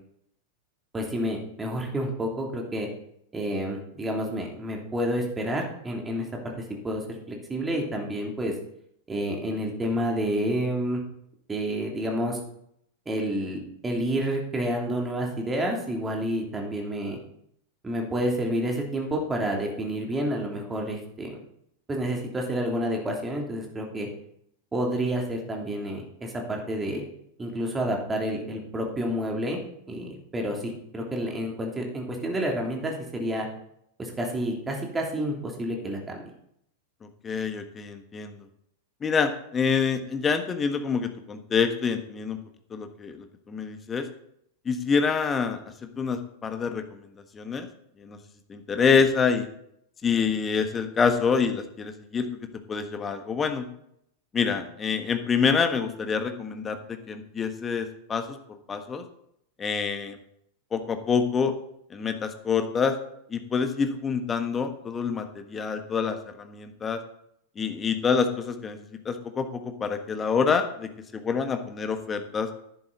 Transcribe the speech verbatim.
Pues sí, me me urge un poco, creo que, em, digamos, me me puedo esperar, en en esta parte sí puedo ser flexible y también, pues, eh, en el tema de, mm, de, digamos, el el ir creando nuevas ideas, igual y también me me puede servir ese tiempo para definir bien, a lo mejor, este, pues, necesito hacer alguna adecuación, entonces creo que podría ser también, eh, esa parte de incluso adaptar el el propio mueble, y pero sí, creo que el en cuentio en cuestión de la herramienta sí sería, pues, casi casi casi imposible que la cambie. Okey, okey, entiendo. Mira, eh, ya entendiendo como que tu contexto y entendiendo un poquito lo que lo que tú me dices, quisiera hacerte unas par de recomendaciones, y no sé si te interesa, y si es el caso y las quieres seguir, creo que te puedes llevar algo bueno. Mira, eh, en primera me gustaría recomendarte que empieces pasos por pasos, eh, poco a poco, en metas cortas, y puedes ir juntando todo el material, todas las herramientas y y todas las cosas que necesitas poco a poco para que a la hora de que se vuelvan a poner ofertas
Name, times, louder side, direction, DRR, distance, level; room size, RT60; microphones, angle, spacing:
voice 1, 0.9-2.9 3.3-6.5 6.8-8.5 9.1-11.0 11.5-12.4 13.1-17.2 17.8-21.4 21.9-24.1 24.7-27.0 27.4-29.6 29.9-33.5 34.0-36.2, equal, 15° right, 0 dB, 3.0 m, -29 dB
voice 2, 37.2-38.4 39.0-42.4 42.7-44.0 44.6-45.6 46.0-46.8 47.3-47.7 48.0-48.2 48.5-49.5 50.0-52.3 52.7-53.7 54.3-58.4 58.7-59.0 59.6-60.2 60.7-61.5 61.9-62.9 63.3-67.0 67.6-68.8 69.0-72.5, left 5 dB, 20° left, 7 dB, 1.4 m, -26 dB
11.5 x 10.5 x 4.1 m, 0.72 s
figure-of-eight pair, 90°, 0 cm